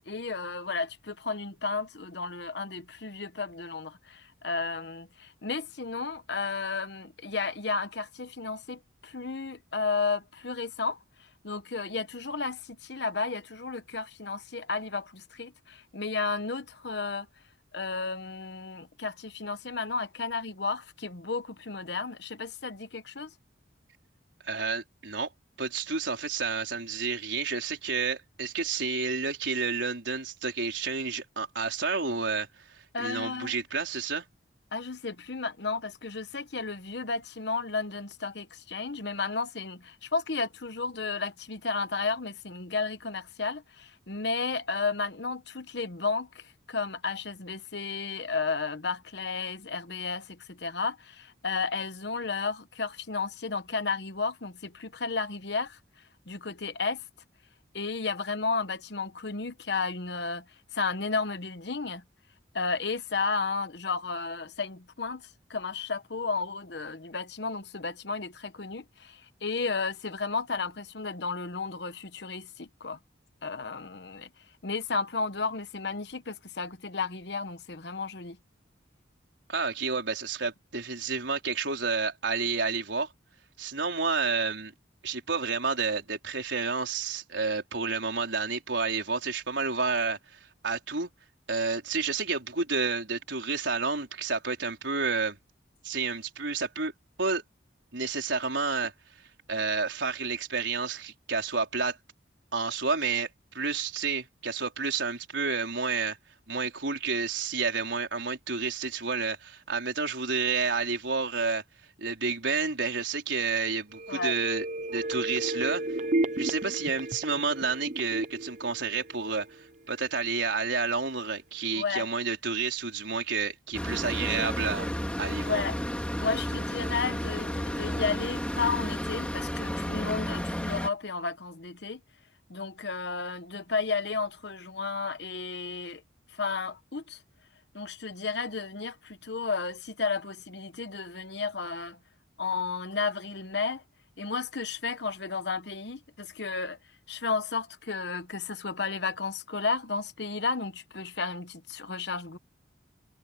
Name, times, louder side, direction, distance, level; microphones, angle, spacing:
voice 1, 0.1-11.0 11.4-17.3 17.7-23.3 32.9-33.5 34.7-55.8 56.3-57.0 57.7-60.4 60.7-62.0 62.5-65.2 65.5-73.0 73.4-74.3 74.6-78.4 114.1-114.3 121.7-122.1 125.4-125.8 126.2-132.0 132.5-136.0 136.4-137.2 137.7-142.0 142.4-143.8 144.2-146.8 147.1-152.4, left 4 dB, 65° left, 1.1 m, -33 dB
voice 2, 24.4-25.3 25.6-34.2 79.5-83.1 83.6-84.7 85.0-91.1 91.5-95.4 95.8-96.9 97.2-97.4 97.9-98.9 99.5-102.0 102.5-103.3 103.5-106.2 106.5-111.6 112.0-116.0 116.4-124.9 125.2-125.6, right 4 dB, 75° right, 4.4 m, -30 dB
sound 1, 113.9-119.6 120.0-120.1, right 1 dB, 40° right, 0.6 m, -33 dB
sound 2, 123.7-130.9, equal, 5° left, 4.3 m, -32 dB
head